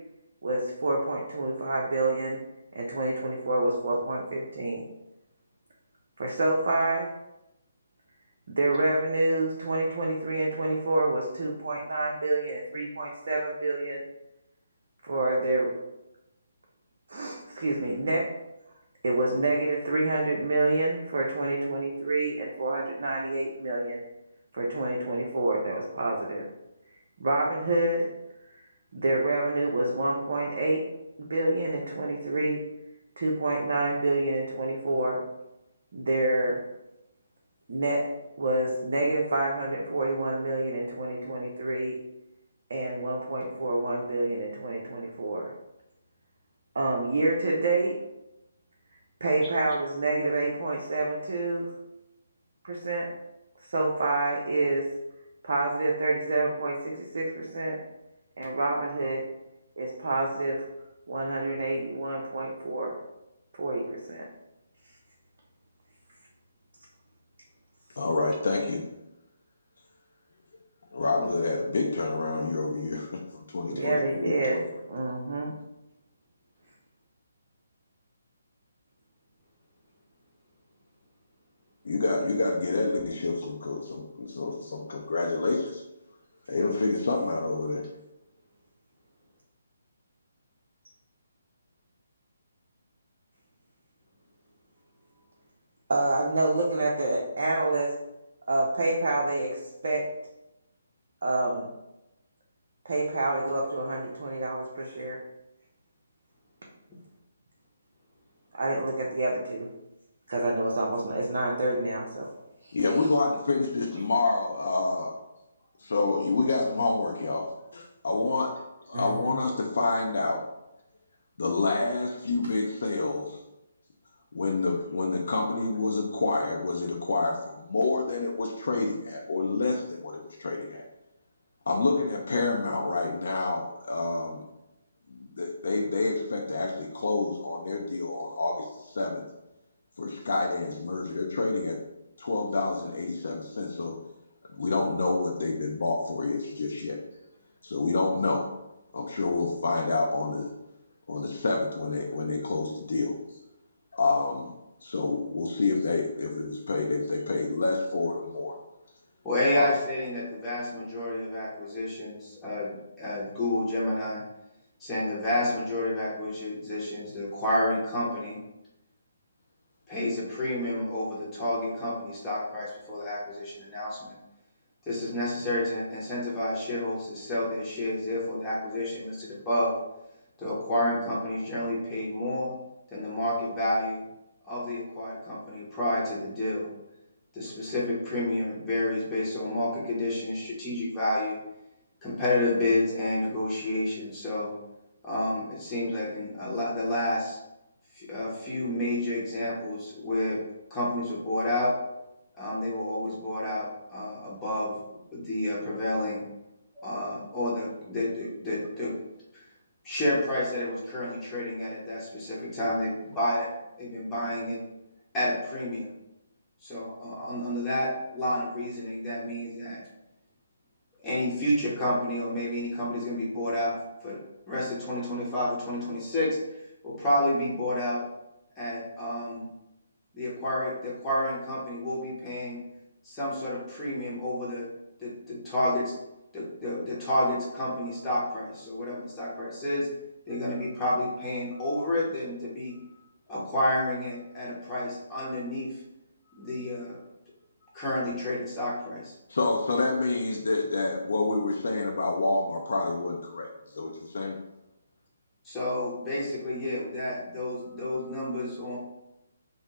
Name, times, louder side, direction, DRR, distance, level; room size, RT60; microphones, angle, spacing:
voice 1, 0.4-2.4 2.7-4.8 6.2-7.1 8.5-14.0 15.0-15.7 17.1-18.3 19.0-24.0 24.5-26.4 27.2-28.1 28.9-30.8 31.2-32.6 33.2-35.2 35.9-36.6 37.7-38.1 38.4-42.0 42.7-45.5 46.7-48.0 49.2-51.7 52.6-53.1 53.7-54.9 55.4-57.8 58.4-59.2 59.8-60.6 61.1-62.9 63.6-64.2 73.7-74.6 74.9-75.5 95.9-97.9 98.5-100.0 101.2-101.7 102.8-105.2 108.6-109.7 110.3-112.3 112.6-112.7 118.9-119.4, right 2 dB, 60° right, -2 dB, 0.6 m, -27 dB
voice 2, 68.0-68.9 70.9-74.6 81.8-85.8 86.5-87.8 112.7-115.1 115.8-118.5 118.9-120.4 121.4-123.4 124.3-130.8 131.7-134.4 135.1-139.2 140.0-141.8 142.2-144.0 144.5-147.0 147.6-148.5 148.9-150.5 151.1-153.1 153.9-154.5 154.8-158.5 159.5-159.7 249.3-254.4, left 3 dB, 60° left, 0 dB, 0.4 m, -28 dB
voice 3, 159.2-164.2 164.8-168.4 169.9-174.2 174.9-179.7 180.4-182.5 182.9-184.0 184.5-186.7 187.3-191.4 192.0-194.5 195.0-197.4 197.9-200.4 200.7-201.7 202.4-206.2 206.7-208.9 209.3-209.4 209.8-214.6 215.1-215.9 216.6-219.8 221.0-223.7 224.0-224.2 224.5-226.6 226.8-228.0 228.6-229.5 230.1-232.6 233.0-234.7 235.0-235.9 236.3-239.9 240.3-242.8 243.3-245.7 246.3-247.0 247.7-249.1 255.4-258.8, left 1 dB, 15° left, -7 dB, 0.9 m, -30 dB
3.6 x 2.0 x 3.6 m, 0.90 s
figure-of-eight pair, 140°, 0 cm